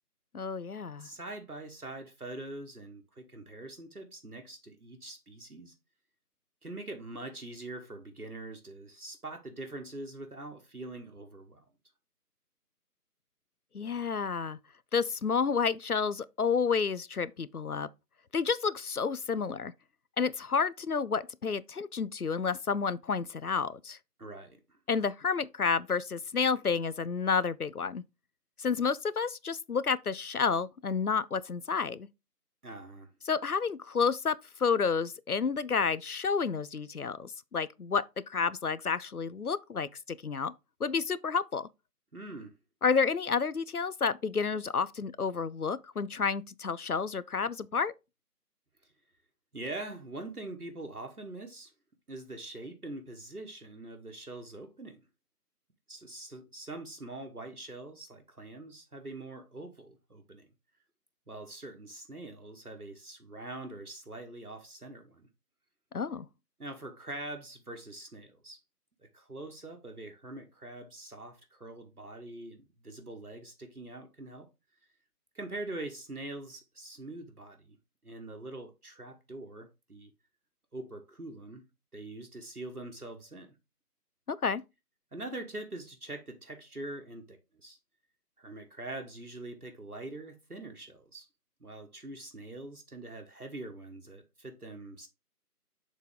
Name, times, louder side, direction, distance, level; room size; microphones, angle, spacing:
voice 1, 0.3-1.1 13.7-14.6 14.9-17.9 18.3-19.7 20.2-24.0 24.9-28.0 28.6-32.1 33.3-38.0 38.3-40.5 40.8-41.7 42.8-47.9 65.9-66.3 84.3-84.6, left 5 dB, 70° left, 0.5 m, -30 dB
voice 2, 1.0-5.7 6.6-11.7 24.2-24.8 32.6-33.1 42.1-42.5 49.5-51.7 52.1-55.0 55.9-60.5 61.3-65.3 66.6-68.6 69.0-74.5 75.3-77.8 78.0-80.1 80.7-81.6 81.9-83.5 85.1-87.8 88.4-91.3 91.6-95.1, right 2 dB, 65° right, 1.3 m, -43 dB
7.0 x 4.2 x 3.6 m
figure-of-eight pair, 180°, 47 cm